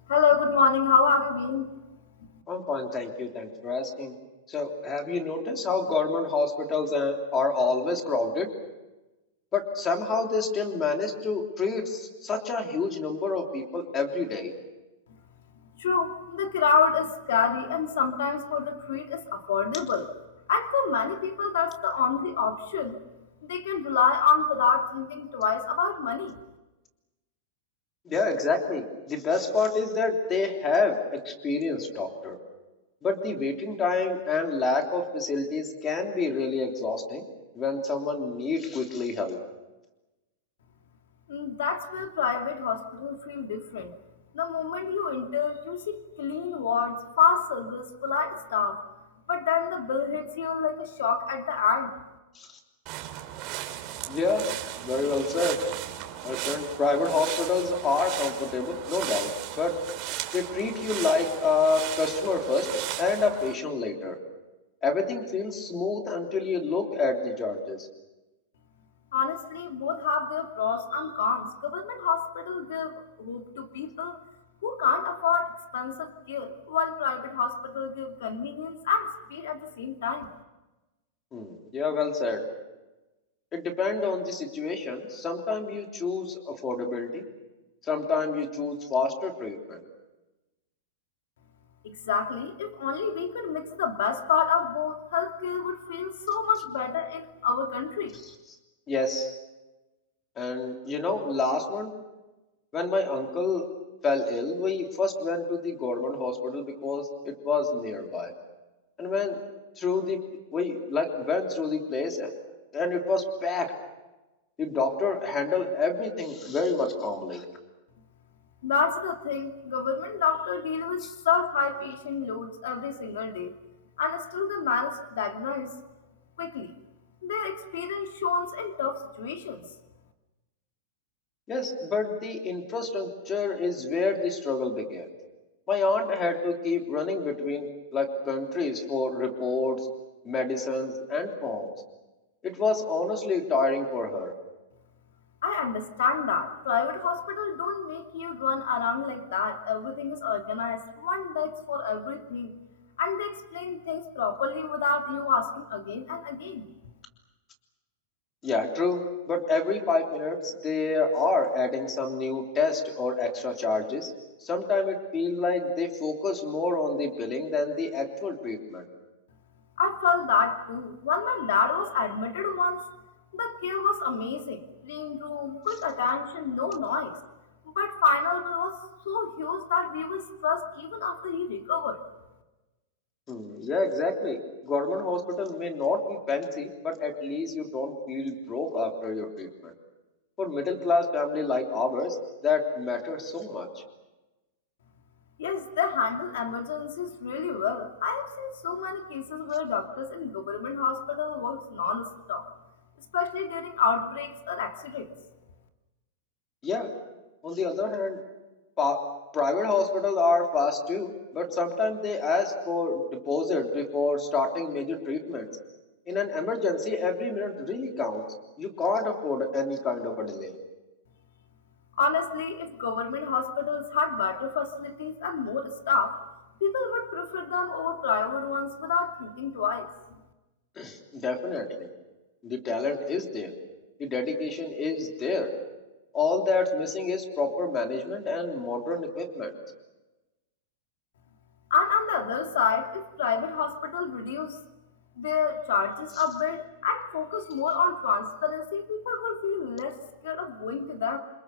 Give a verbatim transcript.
Hello, good morning. How have you been? I'm fine, thank you. Thanks for asking. So, have you noticed how government hospitals uh, are always crowded, but somehow they still manage to treat s- such a huge number of people every day? True, the crowd is scary and sometimes for the treat is affordable. And for many people, that's the only option they can rely on without thinking twice about money. Yeah, exactly. The best part is that they have experienced doctor, but the waiting time and lack of facilities can be really exhausting when someone needs quickly help. Mm, That's where private hospitals feel different. The moment you enter, you see clean wards, fast service, polite staff, but then the bill hits you like a shock at the end. Yeah, very well said. My friend, private hospitals are comfortable, no doubt, but they treat you like a customer first and a patient later. Everything feels smooth until you look at the charges. Honestly, both have their pros and cons. Government hospitals give hope to people who can't afford expensive care, while private hospitals give convenience and speed at the same time. Hmm, yeah, well said. It depends on the situation. Sometimes you choose affordability, sometimes you choose faster treatment. Exactly. If only we could mix the best part of both, healthcare would feel so much better in our country. Yes, and you know, last one, when my uncle fell ill, we first went to the government hospital because it was nearby. And when through the we like went through the place and and it was packed. The doctor handled everything very much calmly. That's the thing. Government doctors deal with such high patient loads every single day, and still they manage to diagnose quickly. Their experience shows in tough situations. Yes, but the infrastructure is where the struggle began. My aunt had to keep running between like countries for reports, medicines, and forms. It was honestly tiring for her. I understand that. Private hospitals don't make you run around like that. Everything is organized, one desk for everything, and they explain things properly without you asking again and again. Yeah, true. But every five minutes they are adding some new test or extra charges. Sometimes it feels like they focus more on the billing than the actual treatment. I felt that too. When my dad was admitted once, the care was amazing. Clean room, quick attention, no noise. But final bill was so huge that we were stressed even after he recovered. Hmm, yeah, exactly. Government hospital may not be fancy, but at least you don't feel broke after your treatment. For middle class family like ours, that matters so much. Yes, they handle emergencies really well. I have seen so many cases where doctors in government hospital works non-stop, especially during outbreaks or accidents. Yeah. On the other hand, pa- private hospitals are fast too, but sometimes they ask for deposit before starting major treatments. In an emergency, every minute really counts. You can't afford any kind of a delay. Honestly, if government hospitals had better facilities and more staff, people would prefer them over private ones without thinking twice. Definitely. The talent is there. The dedication is there. All that's missing is proper management and modern equipment. And on the other side, if private hospitals reduce their charges a bit and focus more on transparency, people would feel less scared of going to them.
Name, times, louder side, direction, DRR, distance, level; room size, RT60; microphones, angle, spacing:
voice 1, 0.1-1.7 15.8-20.1 20.5-23.0 23.4-26.4 41.3-43.9 44.3-48.8 49.3-52.0 69.1-74.2 74.6-80.3 91.8-98.2 118.6-123.5 124.0-125.7 126.4-126.7 127.2-129.6 145.4-152.5 153.0-156.7 169.8-172.8 173.3-177.2 177.7-178.8 179.0-182.0 195.4-202.5 203.1-205.1 222.0-226.2 226.6-229.9 241.7-244.6 245.2-250.0 250.2-251.2, left 6 dB, 80° left, 5 dB, 2.6 m, -28 dB
voice 2, 2.5-4.1 4.5-8.5 9.5-14.5 28.1-32.4 33.0-37.2 37.5-39.4 52.3-52.5 54.1-54.4 54.8-55.6 56.2-59.3 59.6-59.7 60.3-64.2 64.8-67.9 81.3-82.4 83.5-87.2 87.8-89.8 98.9-99.3 100.4-101.9 102.7-103.7 104.0-108.3 109.0-109.4 109.8-110.2 110.5-112.3 112.7-113.7 114.6-117.4 121.0-121.1 131.5-135.1 135.7-139.8 140.2-141.7 142.4-144.3 158.4-159.0 159.3-164.1 164.4-168.8 183.3-189.7 190.4-192.2 192.4-193.7 206.6-206.9 207.4-208.2 208.8-209.0 209.3-215.5 216.1-218.2 218.6-220.6 230.8-231.9 232.4-233.5 234.0-235.5 236.1-239.5, left 3 dB, 15° left, 3 dB, 3.3 m, -28 dB
sound 1, 52.9-63.5, right 13 dB, 30° right, 2.7 m, -36 dB
28.0 x 27.5 x 6.9 m, 1.1 s
supercardioid pair, 180°, 0 cm